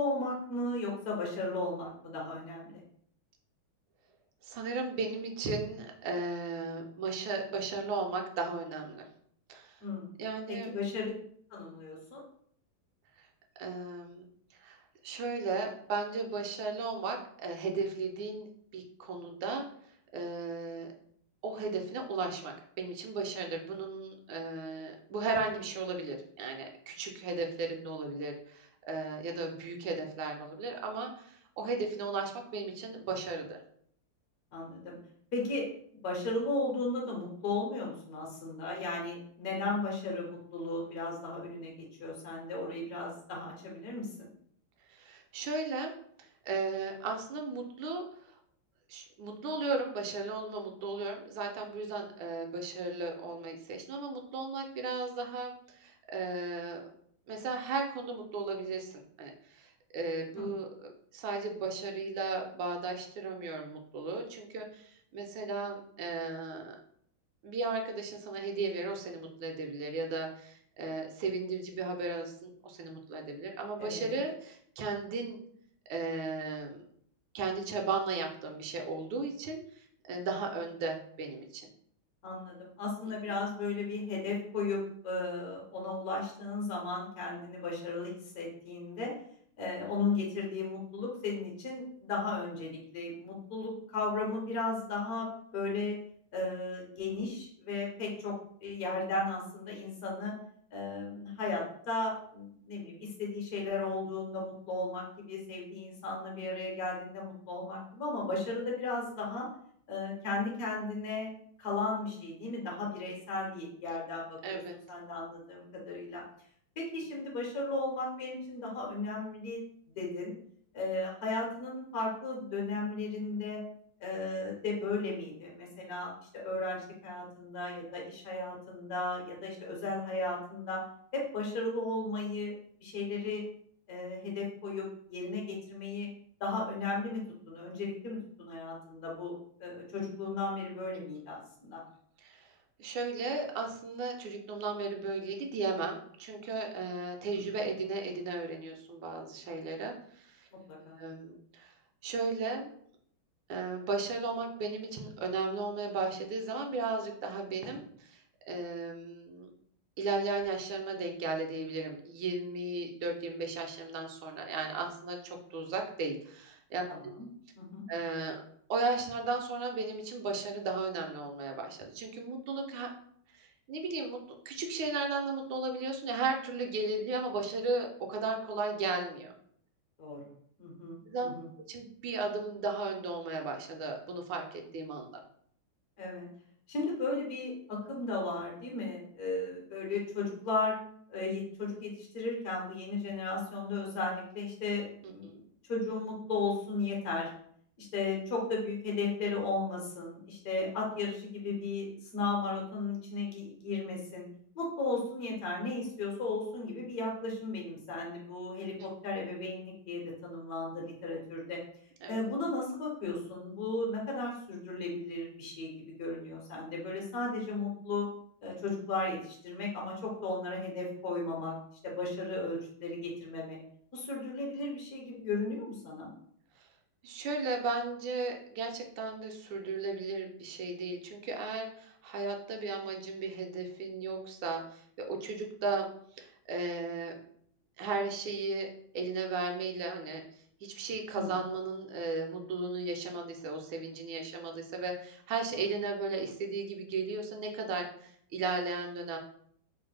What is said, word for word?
olmak mı yoksa başarılı olmak mı daha önemli? Sanırım benim için, eee, başa başarılı olmak daha önemli. Hımm. Yani Peki başarıyı tanımlıyorsun? Emm, şöyle, bence başarılı olmak, eee, hedeflediğin bir konuda, eee, o hedefine ulaşmak benim için başarıdır. Bunun, eee, bu herhangi bir şey olabilir. Yani küçük hedeflerin de olabilir, eee, ya da büyük hedefler de olabilir ama o hedefine ulaşmak benim için başarıdır. Anladım. Peki, başarılı olduğunda da mutlu olmuyor musun aslında? Yani, neden başarı mutluluğun biraz daha önüne geçiyor sende? Orayı biraz daha açabilir misin? Şöyle, eee, aslında mutlu ş mutlu oluyorum, başarılı olduğumda mutlu oluyorum. Zaten bu yüzden, eee, başarılı olmayı seçtim ama mutlu olmak biraz daha, eee, mesela her konuda mutlu olabilirsin. Hani, eee, bu, Hımm. ııı, sadece başarıyla bağdaştıramıyorum mutluluğu. Çünkü mesela, eee, bir arkadaşın sana hediye verir, o seni mutlu edebilir ya da, eee, sevindirici bir haber alırsın, o seni mutlu edebilir ama başarı Evet. kendin, emm, kendi çabanla yaptığın bir şey olduğu için, eee, daha önde benim için. Anladım. Hı Aslında hı. biraz, böyle, bir hedef koyup, ııı, ona ulaştığın zaman kendini başarılı hissettiğinde, eee, onun getirdiği mutluluk senin için daha öncelikli. Mutluluk kavramı biraz daha, böyle, ııı, geniş ve pek çok, eee, yerden aslında insanı, emm, hayatta, ımm, ne bileyim, istediği şeyler olduğunda mutlu olmak gibi, sevdiği insanla bir araya geldiğinde mutlu olmak gibi ama başarı da biraz daha, ııı, kendi kendine kalan bir şey, değil mi? Daha bireysel bir yerden bakıyorsun Evet. sen de anladığım kadarıyla. Peki, şimdi başarılı olmak benim için daha önemli dedin. Eee, hayatının farklı dönemlerinde, eee, de böyle miydi? Mesela, işte, öğrencilik hayatında ya da iş hayatında ya da, işte, özel hayatında hep başarılı olmayı, bir şeyleri, eee, hedef koyup yerine getirmeyi daha önemli mi tuttun, öncelikli mi tuttun hayatında? Bu, ııı, çocukluğundan beri böyle miydi aslında? Şöyle, aslında çocukluğumdan beri böyleydi diyemem. Çünkü, eee, Hımm. tecrübe edine edine öğreniyorsun bazı şeyleri. Mutlaka. Emm, şöyle, eee, başarılı olmak benim için önemli olmaya başladığı zaman birazcık daha benim, emm, ilerleyen yaşlarıma denk geldi diyebilirim. yirmi dört yirmi beş yaşlarımdan sonra, yani, aslında çok da uzak değil. Yani, Tamam. Hı hı. eee, o yaşlardan sonra benim için başarı daha önemli olmaya başladı. Çünkü mutluluk ha ne bileyim, mutlu küçük şeylerden de mutlu olabiliyorsun ya, her türlü gelebiliyor ama başarı o kadar kolay gelmiyor. Doğru. Hı hı. O yüzden Hı hı. benim için bir adım daha önde olmaya başladı bunu fark ettiğim anda. Evet. Şimdi böyle bir akım da var, değil mi? Eee, böyle çocuklar, eee, yet çocuk yetiştirirken bu yeni jenerasyonda özellikle, işte, Hı hı. ımm, çocuğum mutlu olsun yeter, işte, çok da büyük hedefleri olmasın, işte, at yarışı gibi bir sınav maratonun içine gi girmesin, mutlu olsun yeter, ne istiyorsa olsun gibi bir yaklaşım benimsendi. Bu Hı hı. helikopter ebeveynlik diye de tanımlandı literatürde. Eee, Evet. buna nasıl bakıyorsun? Bu ne kadar sürdürülebilir bir şey gibi görünüyor sende? Böyle sadece mutlu, eee, çocuklar yetiştirmek ama çok da onlara hedef koymamak, işte, başarı ölçütleri getirmemek. Bu sürdürülebilir bir şey gibi görünüyor mu sana? Şöyle, bence gerçekten de sürdürülebilir bir şey değil. Çünkü eğer hayatta bir amacın, bir hedefin yoksa ve o çocuk da, eee, her şeyi eline vermeyle, hani, hiçbir şeyi Hımm. kazanmanın, eee, mutluluğunu yaşamadıysa, o sevincini yaşamadıysa ve her şey eline böyle istediği gibi geliyorsa ne kadar ilerleyen dönem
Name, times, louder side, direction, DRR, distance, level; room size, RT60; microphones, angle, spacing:
voice 1, 0.0-2.8 9.8-10.1 10.5-11.1 11.5-12.2 34.5-35.0 35.3-35.7 36.0-41.7 42.0-44.3 60.4-60.5 73.8-74.2 82.2-89.1 89.6-96.0 96.3-98.3 98.6-100.3 100.7-109.5 109.9-111.3 111.6-114.6 114.9-116.2 116.8-119.6 120.0-120.3 120.7-123.6 124.0-130.8 131.1-132.5 132.8-133.4 133.9-136.1 136.4-141.8 150.7-151.0 166.9-167.3 167.6-167.8 180.0-180.2 180.6-181.5 186.0-186.3 186.7-190.8 191.1-195.4 195.7-197.3 197.8-204.3 204.5-211.6 212.1-218.1 218.4-221.5 221.8-223.6 223.9-226.1 241.1-241.3, left 3 dB, 60° left, -2 dB, 1.0 m, -35 dB
voice 2, 4.4-9.1 9.5-9.8 10.2-10.7 13.6-14.2 14.6-18.5 18.7-19.7 20.1-20.9 21.4-33.6 44.9-45.9 46.2-48.4 48.9-56.8 57.3-66.7 67.4-75.4 75.9-76.8 77.3-81.7 83.3-83.4 114.4-114.8 142.2-142.5 142.8-150.5 151.0-151.7 152.0-152.7 153.5-158.2 158.5-159.5 160.0-166.8 167.9-168.4 168.7-172.9 173.3-179.3 181.1-181.3 181.7-185.2 195.0-195.4 208.8-208.9 212.0-212.2 227.0-237.2 237.8-238.7 238.9-240.2 240.6-249.2, right 3 dB, 75° right, 3 dB, 1.2 m, -35 dB
3.4 x 2.1 x 3.2 m, 0.63 s
omnidirectional pair, 2.3 m